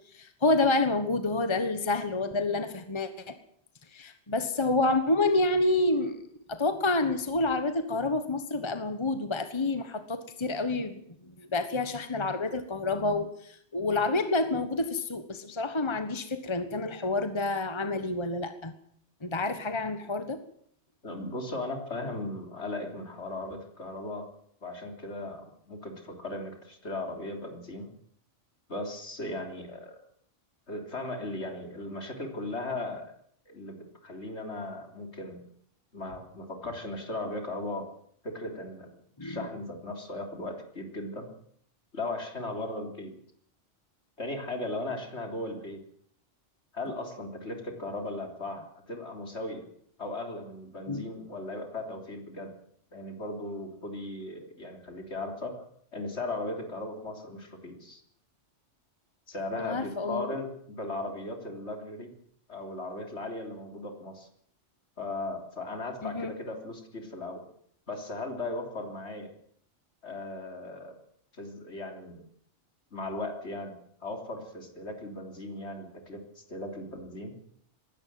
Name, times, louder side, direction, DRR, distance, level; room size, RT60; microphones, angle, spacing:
voice 1, 0.1-3.3 3.9-6.2 6.5-18.7 19.2-20.4 39.2-39.5 50.9-51.1 59.6-60.2 66.0-66.3, left 2 dB, 25° left, 9 dB, 1.4 m, -28 dB
voice 2, 21.0-24.3 24.6-27.9 28.7-30.0 30.7-33.1 33.5-35.4 35.9-37.9 38.2-38.9 39.2-41.3 41.9-43.1 44.2-45.8 46.7-49.6 50.0-52.5 52.9-55.6 55.9-58.0 59.3-62.1 62.5-64.3 65.0-67.4 67.9-69.3 70.0-71.0 71.3-72.2 72.9-73.8 74.0-77.3, left 2 dB, 65° left, 4 dB, 3.7 m, -37 dB
20.5 x 16.5 x 7.7 m, 0.65 s
omnidirectional pair, 1.2 m